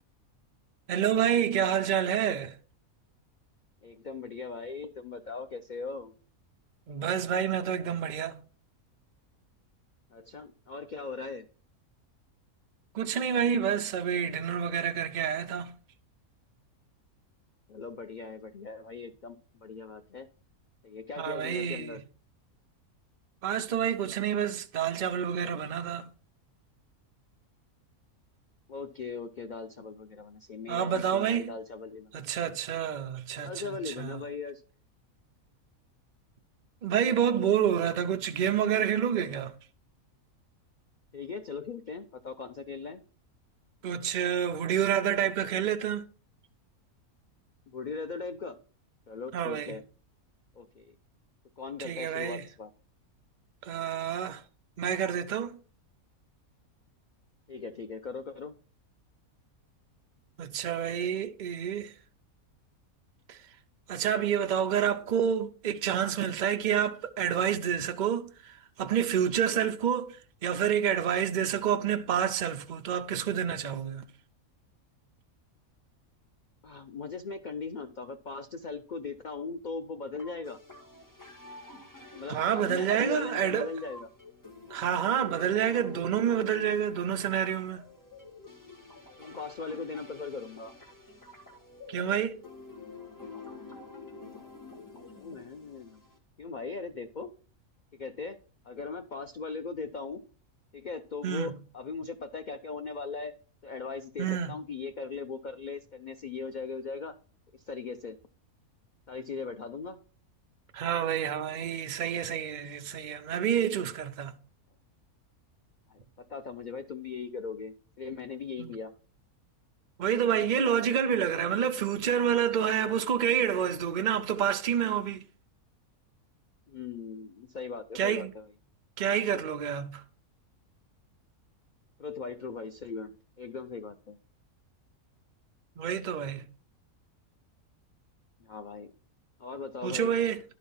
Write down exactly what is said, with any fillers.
Hello भाई, क्या हाल चाल है। एकदम बढ़िया भाई। तुम बताओ कैसे हो। बस भाई, मैं तो एकदम बढ़िया। अच्छा। और क्या हो रहा है। कुछ नहीं भाई, बस अभी डिनर वगैरह करके आया था। चलो बढ़िया है बढ़िया है भाई एकदम बढ़िया बात है। ये क्या हाँ किया डिनर के अंदर। भाई, आज तो भाई कुछ नहीं, बस दाल चावल वगैरह बना था। ओके ओके, दाल चावल वगैरह बना। सेम आप है बताओ सेम भाई। भाई, दाल चावल भी बना। अच्छा अच्छा। अच्छा दाल अच्छा चावल ही अच्छा। बना भाई आज। भाई बहुत बोर हो रहा था, कुछ गेम वगैरह खेलोगे क्या। ठीक है चलो खेलते हैं, बताओ कौन सा खेलना है। कुछ वुडी और अदर टाइप का खेल लेते हैं। बूढ़ी रहता टाइप का। चलो हाँ ठीक भाई। है। ओके तो कौन ठीक करता है है भाई। शुरुआत इस बार। आ, मैं कर देता हूँ। ठीक है ठीक है, करो करो। अच्छा भाई। ए, अच्छा आप ये बताओ, अगर आपको एक चांस मिलता है कि आप एडवाइस दे सको अपने फ्यूचर सेल्फ को, या फिर एक एडवाइस दे सको अपने पास्ट सेल्फ को, तो आप किसको देना चाहोगे। हाँ, मुझे इसमें एक कंडीशन होता है, अगर पास्ट सेल्फ को देता हूँ तो वो बदल जाएगा। मतलब हाँ बदल मैं जाएगा। बदल जाऊंगा एड वो बदल जाएगा। हाँ हाँ, बदल जाएगा, दोनों में बदल जाएगा, दोनों सिनेरियो में। तो मैं पास्ट वाले को देना प्रेफर करूंगा। क्यों भाई। क्यों मैं क्यों भाई, अरे देखो क्या कहते हैं। अगर मैं पास्ट वाले को देता हूँ, ठीक है, तो वो हम्म अभी मुझे पता है क्या क्या होने वाला है, तो एडवाइस दे सकता हम्म। हूँ कि ये कर ले वो कर ले, इस करने से ये हो जाएगा हो जाएगा, तो इस तरीके से सारी चीजें बैठा दूंगा। हाँ भाई हाँ भाई, सही है सही है सही है, मैं भी यही चूज करता। अरे, पता था मुझे भाई तुम भी यही करोगे, इसलिए मैंने भी यही किया। वही तो भाई, ये लॉजिकल भी लग रहा है, मतलब फ्यूचर वाला तो है, अब उसको क्या ही एडवाइस दोगे ना, आप तो पास्ट ही में हो अभी। हम्म, सही बात है क्या सही ही बात है भाई। क्या ही कर लोगे आप। ट्रुथ भाई, ट्रू भाई, सही बात, एकदम सही बात है। वही तो भाई। हाँ भाई। और बताओ पूछो भाई। भाई।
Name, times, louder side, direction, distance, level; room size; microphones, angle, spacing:
voice 1, 0.9-2.6 6.9-8.4 12.9-15.7 21.2-22.0 23.4-26.1 30.7-31.5 32.1-34.2 36.8-39.5 43.8-46.0 49.3-49.8 51.8-52.4 53.6-54.4 54.8-55.6 60.4-61.9 63.3-63.4 63.9-74.1 82.3-83.7 84.7-87.8 91.9-92.4 101.2-101.6 104.2-104.6 110.7-114.3 118.6-118.7 120.0-125.2 127.9-128.3 129.0-130.0 135.8-136.5 139.8-140.4, right 8 dB, 45° right, 0.6 m, -28 dB
voice 2, 3.8-6.1 10.1-11.5 17.7-20.3 20.8-22.0 28.7-32.3 33.4-34.6 41.1-43.0 47.7-48.6 49.1-49.8 50.6-50.9 51.6-52.7 57.5-58.5 65.0-65.2 76.6-80.6 82.1-84.1 89.2-90.7 95.1-96.0 96.4-97.3 97.9-98.4 98.6-100.2 100.7-103.3 103.6-107.2 107.5-108.2 109.1-110.0 115.9-116.0 116.3-118.9 126.7-128.5 132.0-133.1 133.4-134.2 138.4-138.9 139.4-140.1, left 4 dB, 75° left, 0.4 m, -39 dB
sound 1, 80.2-96.2, left 3 dB, 15° left, 1.3 m, -48 dB
11.0 x 4.2 x 5.5 m
omnidirectional pair, 1.5 m